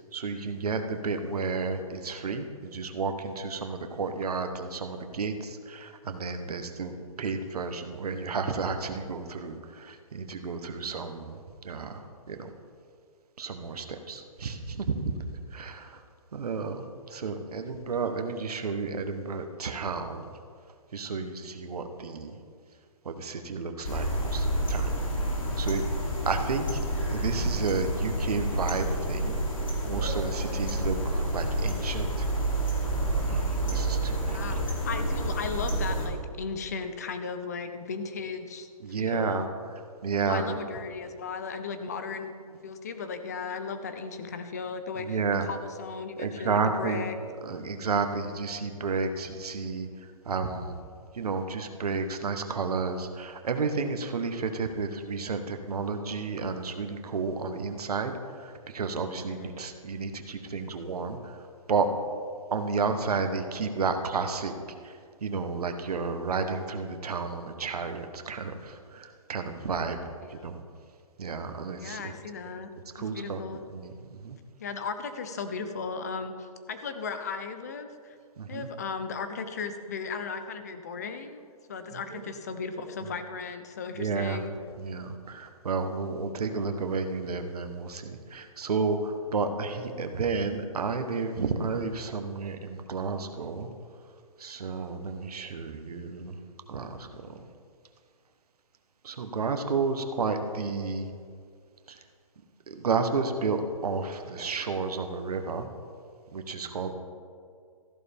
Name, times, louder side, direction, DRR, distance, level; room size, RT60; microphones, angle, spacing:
voice 1, 0.1-11.4 11.6-12.0 12.3-12.5 13.4-15.2 15.5-16.0 16.3-20.4 20.9-22.4 23.0-25.0 25.6-25.8 26.2-26.8 27.1-29.4 29.8-32.3 33.3-34.4 38.8-40.6 45.0-45.5 46.2-47.1 47.4-50.8 51.1-61.4 61.7-61.9 62.5-64.5 64.8-70.0 70.3-70.6 71.2-72.1 72.9-73.4 73.7-74.4 78.4-78.7 81.9-82.2 83.0-83.1 83.9-84.4 84.8-93.7 94.4-96.4 96.7-97.5 99.0-101.1 101.9-102.0 102.7-105.7 106.3-106.9, right 4 dB, 85° right, 7 dB, 1.1 m, -32 dB
sound 1, 23.8-36.1, right 1 dB, 60° left, 3.2 m, -29 dB
voice 2, 34.3-38.7 39.0-39.5 40.2-45.2 45.5-47.2 59.3-59.6 70.2-70.5 71.7-72.7 73.0-73.6 74.6-78.2 78.5-81.4 81.7-84.5, left 5 dB, 25° left, 9 dB, 0.6 m, -36 dB
14.0 x 11.0 x 3.5 m, 2.2 s
hypercardioid pair, 175°, 19 cm